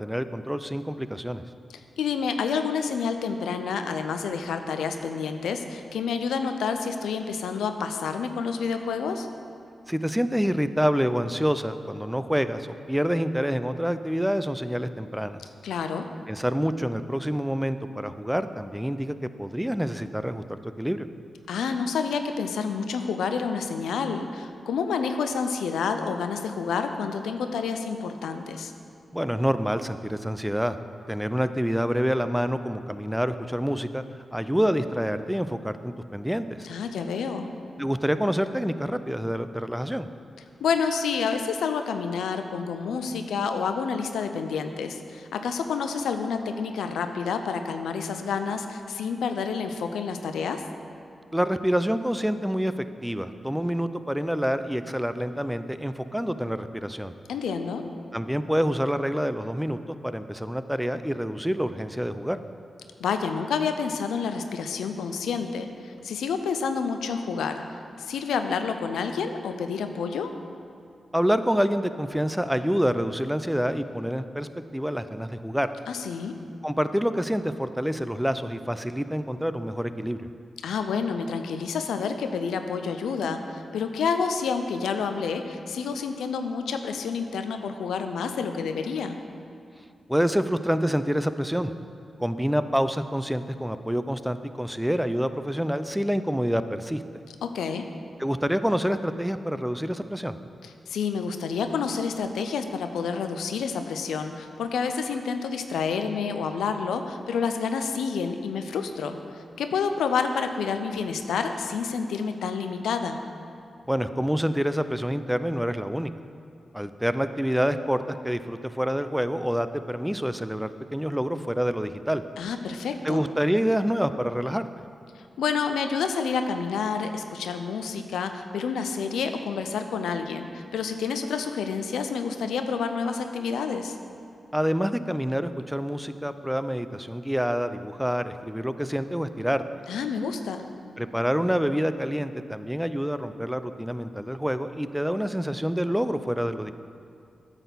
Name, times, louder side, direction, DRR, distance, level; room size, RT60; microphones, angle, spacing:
voice 1, 0.0-1.4 9.9-15.4 16.3-21.1 29.1-30.8 31.1-34.0 34.3-36.7 37.8-40.1 51.3-57.1 58.1-62.4 71.1-75.7 76.6-80.3 90.1-91.7 92.2-97.2 98.2-100.4 113.9-116.1 116.7-122.2 123.0-124.7 134.5-139.6 141.0-146.7, equal, 5° right, 11 dB, 0.4 m, -27 dB
voice 2, 2.0-9.3 15.6-16.1 21.5-28.7 36.6-37.5 40.6-50.6 57.3-57.9 63.0-70.3 75.9-76.4 80.6-89.2 97.4-97.9 100.9-113.2 122.4-123.2 125.4-133.9 139.9-140.6, left 5 dB, 85° left, 7 dB, 0.4 m, -29 dB
9.0 x 4.1 x 6.9 m, 2.5 s
supercardioid pair, 40°, 0 cm